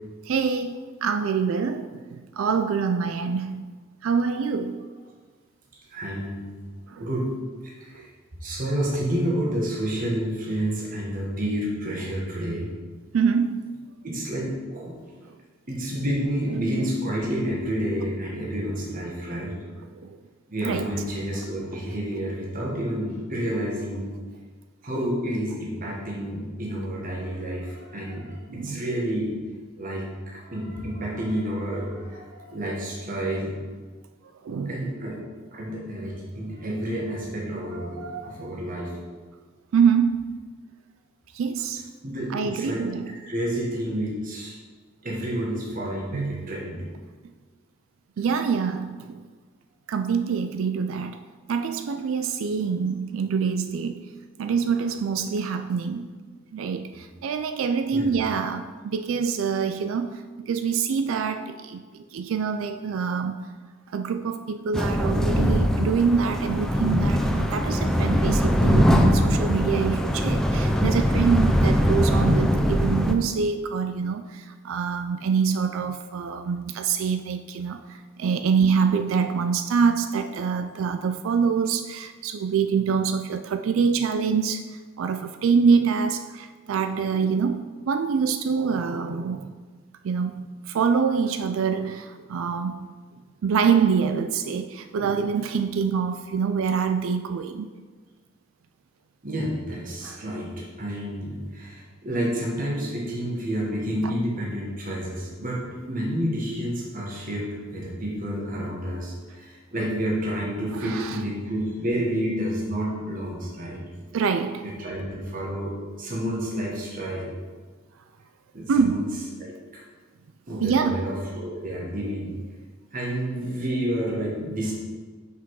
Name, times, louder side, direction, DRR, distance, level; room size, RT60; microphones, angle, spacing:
voice 1, 0.3-3.7 4.0-4.8 6.9-7.1 13.1-13.7 16.6-16.7 20.0-20.2 20.7-20.9 28.5-28.8 34.4-34.8 37.7-38.4 39.7-40.4 41.3-41.8 42.3-43.2 46.1-46.5 48.2-49.2 49.9-51.2 51.5-54.0 54.4-56.1 56.5-63.5 63.9-77.8 78.2-84.6 85.0-89.5 90.0-92.9 93.4-97.7 100.0-100.2 110.8-111.2 114.1-114.6 118.7-119.2 120.5-121.0, right 6 dB, 75° right, 9 dB, 0.4 m, -25 dB
voice 2, 5.9-6.5 7.0-7.3 7.6-8.1 8.4-12.7 14.0-14.9 15.7-19.5 20.5-24.1 24.8-29.3 29.8-33.6 34.6-35.2 35.5-39.0 42.0-44.5 45.0-46.8 57.9-58.1 99.2-113.8 114.6-117.3 118.5-119.1 119.4-119.8 120.5-122.4 122.9-124.7, equal, 45° right, -3 dB, 1.4 m, -29 dB
sound 1, 64.7-73.1, equal, ahead, 0.5 m, -21 dB
5.9 x 5.7 x 4.7 m, 1.5 s
head